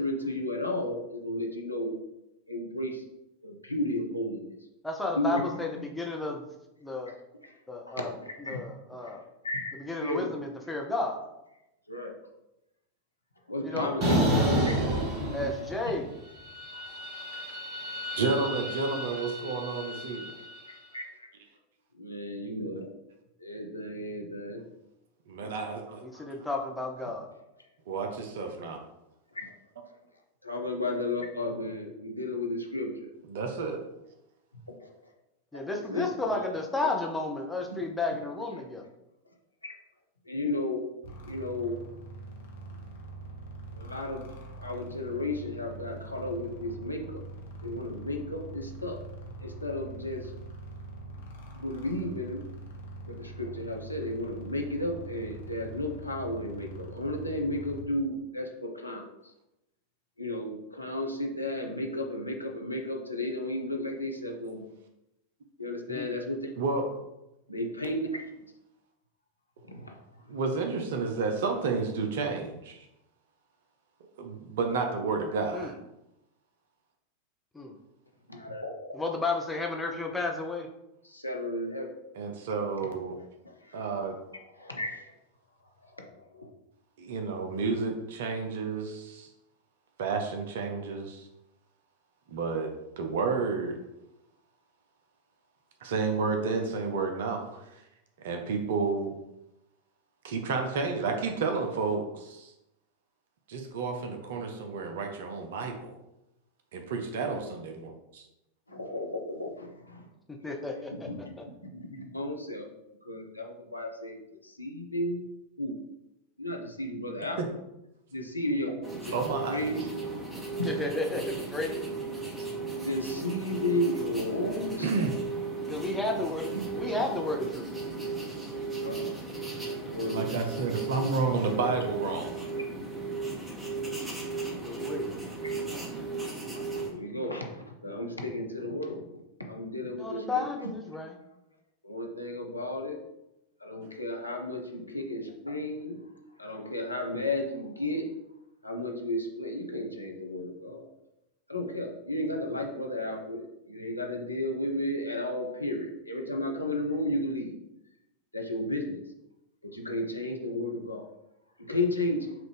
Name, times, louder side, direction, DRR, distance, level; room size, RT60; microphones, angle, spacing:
voice 1, 0.0-1.9 2.5-3.0 3.4-4.6 5.2-5.4 7.4-7.5 7.9-8.0 8.2-8.6 9.4-9.7 10.0-10.3 11.9-12.2 13.5-15.4 16.7-17.0 20.9-21.3 22.0-22.9 23.4-24.6 29.3-29.5 30.4-33.1 34.8-34.9 35.7-36.5 36.8-36.9 39.6-39.7 40.3-40.9 41.3-41.8 42.9-43.0 43.7-44.2 44.6-47.2 47.6-49.0 49.4-50.3 51.5-52.4 53.1-59.2 60.2-64.7 65.6-66.5 67.5-68.2 69.7-70.0 78.3-79.0 81.0-82.0 83.6-83.9 84.6-85.1 86.0-86.5 108.7-110.1 110.4-110.5 110.9-111.3 111.6-112.7 113.1-115.3 115.6-115.8 116.4-117.4 118.1-120.7 122.8-125.1 128.8-129.1 129.7-130.3 136.5-139.0 139.5-140.5 141.8-143.0 143.6-146.1 146.4-148.1 148.6-150.9 151.5-157.6 158.3-159.0 159.7-161.1 161.7-162.3, left 1 dB, 85° left, 2 dB, 0.6 m, -33 dB
voice 2, 4.8-6.4 6.8-7.1 7.7-8.1 8.5-9.2 9.8-11.2 13.6-14.2 15.3-16.1 26.0-27.3 35.5-38.8 65.9-66.1 75.5-75.7 77.5-77.8 78.9-80.7 110.4-111.1 120.6-121.9 125.7-127.7 134.6-135.1 140.0-141.2, left 2 dB, 5° left, 1 dB, 0.7 m, -32 dB
sound 1, 14.0-16.0 16.3-20.6, right 1 dB, 35° right, 1.6 m, -30 dB
voice 3, 18.2-20.2 25.3-26.3 27.9-28.8 33.2-33.8 66.6-66.9 70.3-72.8 74.2-75.7 82.2-83.2 83.7-84.2 87.0-89.3 90.0-91.3 92.3-92.7 93.0-93.8 95.8-97.6 98.2-99.1 100.2-102.5 103.5-105.9 106.7-108.3 117.4-117.5 119.1-119.6 124.8-125.1 129.3-129.5 130.1-132.3, right 4 dB, 55° right, 4 dB, 0.6 m, -31 dB
sound 2, 41.0-57.8, right 2 dB, 60° left, 0.9 m, -43 dB
sound 3, 118.8-136.9, right 4 dB, 10° right, 1.2 m, -36 dB
5.8 x 2.5 x 3.3 m, 0.89 s
figure-of-eight pair, 90°, 0 cm